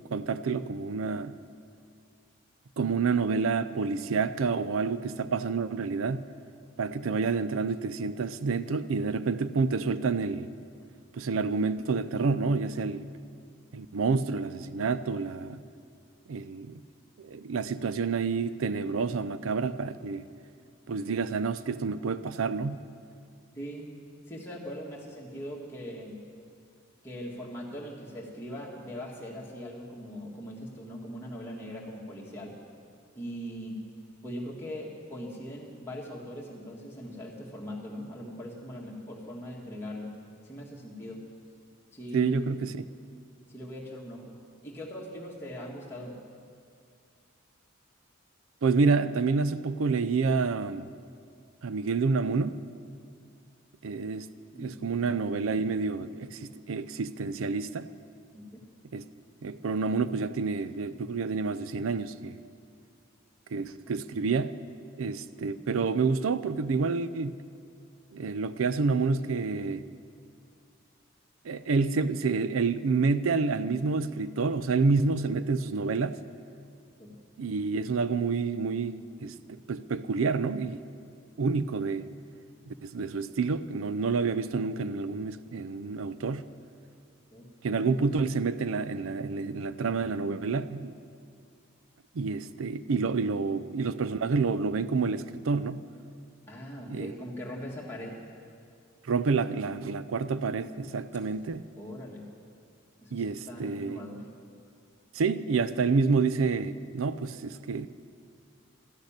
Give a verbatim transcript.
contártelo como una, como una novela policíaca o algo que está pasando en realidad, para que te vaya adentrando y te sientas dentro y de repente, pum, te sueltan el, pues el argumento de terror, ¿no? Ya sea el, el monstruo, el asesinato, la, el, la situación ahí tenebrosa o macabra para que pues digas, ah, no, es que esto me puede pasar, ¿no? Sí, sí estoy de acuerdo, me hace sentido que, que el formato en el que se escriba deba ser así algo como, como dices tú, ¿no? Como una novela negra, como policial. Y pues yo creo que coinciden varios autores entonces en usar este formato, ¿no? A lo mejor es como la mejor forma de entregarlo. Sí me hace sentido. Sí, sí, yo creo que sí. Sí le voy a echar un ojo. ¿Y qué otros libros te han gustado? Pues mira, también hace poco leí a, a Miguel de Unamuno. Es, es como una novela ahí medio exist, existencialista. Es, eh, pero Unamuno pues ya tiene, ya, yo creo que ya tiene más de cien años que, que, que escribía. Este, pero me gustó porque igual eh, lo que hace Unamuno es que él, se, se, él mete al, al mismo escritor, o sea, él mismo se mete en sus novelas. Y es un algo muy, muy este, pues, peculiar, ¿no? Y único de, de, de su estilo. No, no lo había visto nunca en algún en un autor. Que en algún punto él se mete en la, en la, en la, en la trama de la novela y, este, y, lo, y, lo, y los personajes lo, lo ven como el escritor, ¿no? Ah, okay. eh, como que rompe esa pared. Rompe la, la, la cuarta pared, exactamente. Órale. Y este... Sí, y hasta él mismo dice, no, pues es que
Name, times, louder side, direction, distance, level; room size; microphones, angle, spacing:
voice 1, 0.1-1.3 2.8-6.2 6.8-10.5 11.1-13.1 13.7-15.6 16.3-16.8 17.2-20.2 20.9-22.8 42.1-42.8 48.6-50.9 51.6-52.6 53.8-54.3 54.6-56.4 56.7-57.9 58.9-59.0 59.4-62.4 63.5-64.6 65.0-67.4 68.1-69.8 71.5-76.2 77.4-80.8 81.4-82.1 82.7-86.5 87.6-91.0 92.2-95.8 96.9-97.1 99.1-101.6 103.1-104.0 105.1-107.9, right 4 dB, 80° right, 0.5 m, -28 dB
voice 2, 23.5-23.9 24.3-26.2 27.0-32.5 33.1-33.8 34.2-40.1 40.4-41.2 41.9-42.6 43.5-44.4 44.6-46.1 54.5-55.1 58.3-58.6 64.1-64.3 77.0-77.2 87.3-87.5 93.5-93.7 96.5-98.1 101.8-102.2 103.0-104.2, equal, 10° left, 1.6 m, -41 dB
13.0 x 6.5 x 10.0 m
head